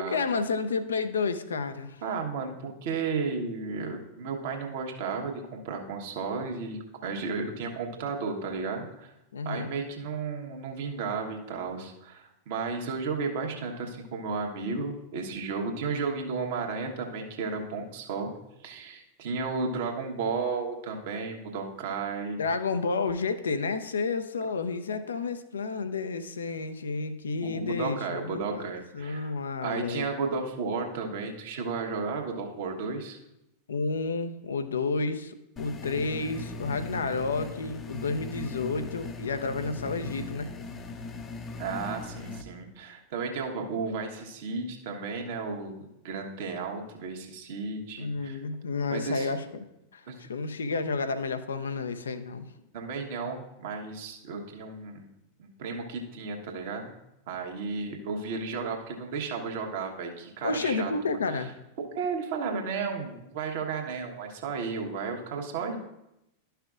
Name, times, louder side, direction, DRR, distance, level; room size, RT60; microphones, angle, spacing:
voice 1, 0.0-2.0 9.3-9.7 22.4-28.6 28.9-30.1 33.7-40.5 48.0-49.7 49.9-52.5 60.4-61.5, left 4 dB, 70° left, 10 dB, 0.5 m, -31 dB
voice 2, 2.0-9.1 9.4-18.3 18.6-22.4 27.4-29.4 29.6-33.2 41.6-48.4 48.9-49.3 50.1-50.2 50.5-50.6 52.7-55.1 55.4-56.9 57.3-60.9 61.3-61.4 61.8-65.8, right 4 dB, 55° right, 2 dB, 1.2 m, -33 dB
sound 1, 35.6-42.4, left 3 dB, 25° left, 0.6 m, -39 dB
12.0 x 5.7 x 2.5 m, 0.87 s
figure-of-eight pair, 90°, 0 cm